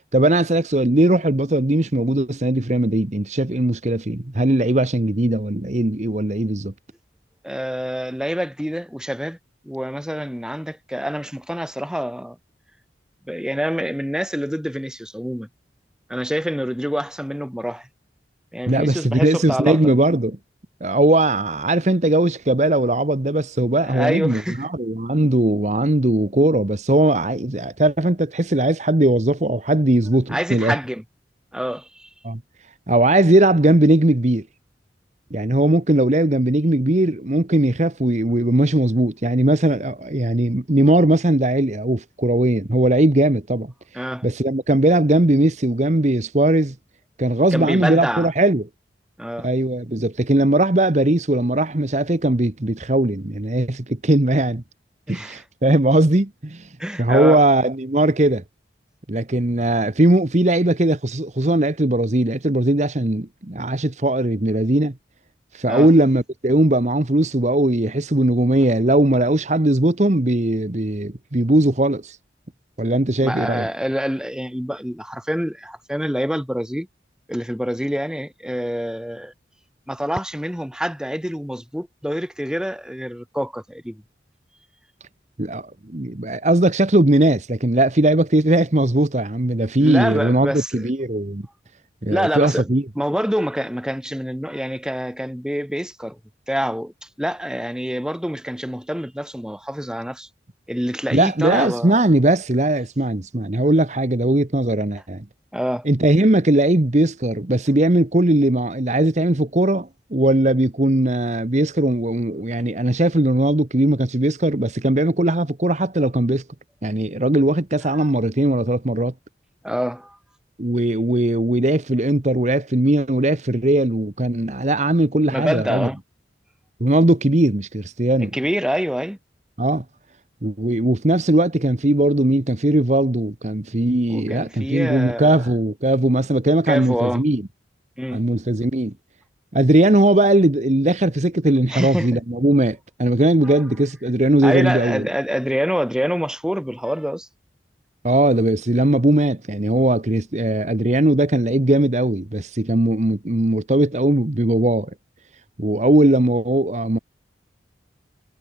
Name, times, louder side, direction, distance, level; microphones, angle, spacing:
voice 1, 0.1-6.7 18.7-20.4 20.8-30.8 32.2-32.4 32.9-34.5 35.3-43.7 44.2-46.7 47.2-48.6 49.4-54.6 55.1-56.7 57.0-58.4 59.1-64.9 65.5-72.2 72.8-73.7 85.4-91.5 92.0-92.8 101.1-105.2 105.8-116.4 116.8-119.1 120.6-125.9 126.8-128.3 129.6-129.8 130.4-137.4 138.1-138.9 139.5-145.1 148.0-154.9 155.6-157.0, right 1 dB, 40° right, 1.1 m, -19 dB
voice 2, 7.4-9.4 9.6-12.4 13.3-15.5 16.1-17.9 18.5-19.9 23.9-24.7 30.3-31.0 31.5-32.1 43.9-44.3 47.5-48.3 49.2-49.5 55.1-55.4 56.8-57.4 65.6-65.9 73.2-76.9 77.3-79.3 79.9-84.0 89.8-90.9 92.1-96.2 96.5-100.3 100.7-102.0 105.5-105.9 117.9-118.1 119.6-120.2 125.3-126.0 128.2-129.2 134.1-135.4 136.7-137.2 138.0-138.3 141.7-142.2 143.4-143.6 144.4-147.3, equal, 5° right, 2.9 m, -26 dB
head